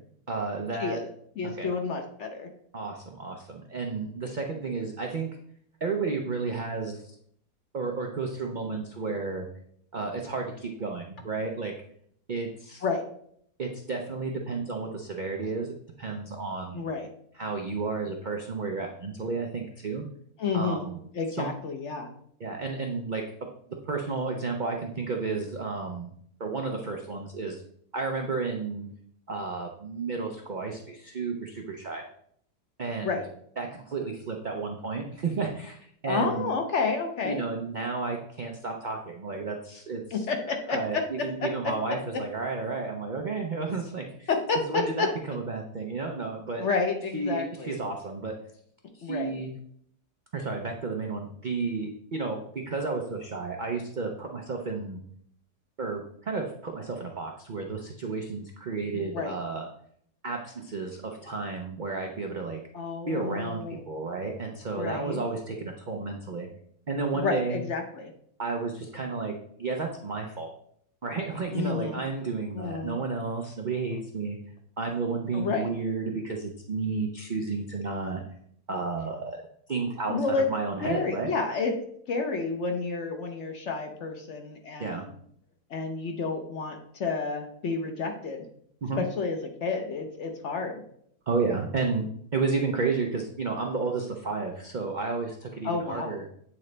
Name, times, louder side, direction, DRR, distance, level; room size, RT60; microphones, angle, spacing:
voice 1, 0.3-1.0 1.4-1.7 2.7-5.3 5.8-7.1 7.7-9.5 9.9-11.7 12.3-12.8 13.6-16.9 17.4-20.1 20.5-21.0 21.4-21.5 22.4-23.2 23.8-26.1 26.4-27.6 27.9-28.9 29.3-32.0 32.8-33.2 33.6-36.5 37.2-40.3 40.7-44.3 44.7-46.6 47.1-48.3 48.9-49.5 50.3-55.0 55.8-59.7 60.2-62.6 63.1-66.5 66.9-67.6 68.4-70.5 71.0-74.4 74.8-78.2 78.7-79.4 79.7-81.3 84.8-85.0 88.8-89.0 91.3-96.2, right 4 dB, 65° right, 2 dB, 0.4 m, -32 dB
voice 2, 1.4-2.5 12.8-13.0 16.7-17.1 20.4-20.9 21.1-22.1 33.0-33.2 36.1-37.4 40.1-41.5 44.3-45.1 46.6-47.8 49.0-49.3 58.9-59.3 62.7-63.8 64.7-65.2 67.1-68.1 71.5-72.0 72.5-73.0 75.3-75.7 80.1-80.5 80.8-81.8 82.1-85.1 85.7-88.5 89.0-90.8 95.6-96.1, left 4 dB, 55° left, 4 dB, 0.9 m, -30 dB
8.5 x 3.9 x 3.2 m, 0.66 s
omnidirectional pair, 1.7 m